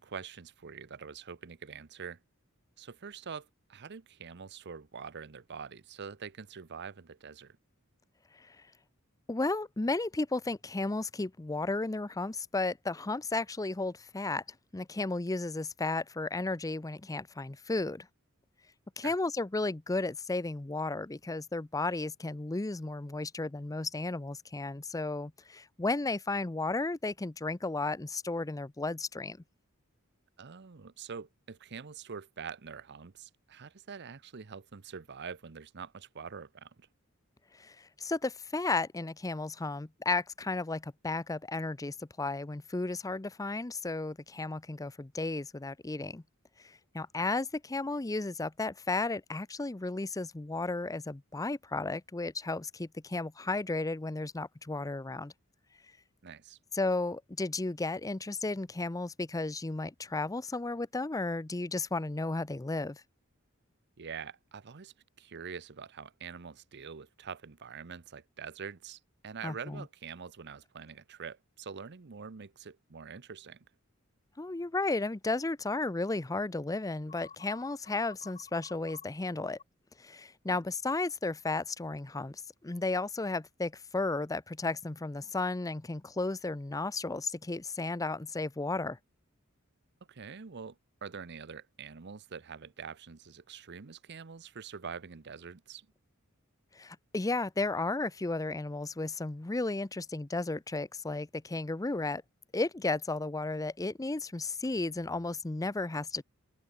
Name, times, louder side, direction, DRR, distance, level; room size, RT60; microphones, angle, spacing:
voice 1, 0.0-2.2 2.8-7.6 19.0-19.1 30.4-36.9 47.2-47.3 56.2-56.6 64.0-73.6 80.5-80.6 90.1-95.9, right 6 dB, 55° right, 0.8 m, -45 dB
voice 2, 9.3-14.4 14.7-18.1 19.0-29.4 37.6-46.2 46.9-55.3 56.7-63.0 69.4-69.8 74.4-79.6 80.0-89.0 96.8-102.2 102.5-106.2, left 3 dB, 15° left, 0.6 m, -34 dB
sound 1, 77.1-79.6, left 6 dB, 35° left, 1.7 m, -50 dB
open air
head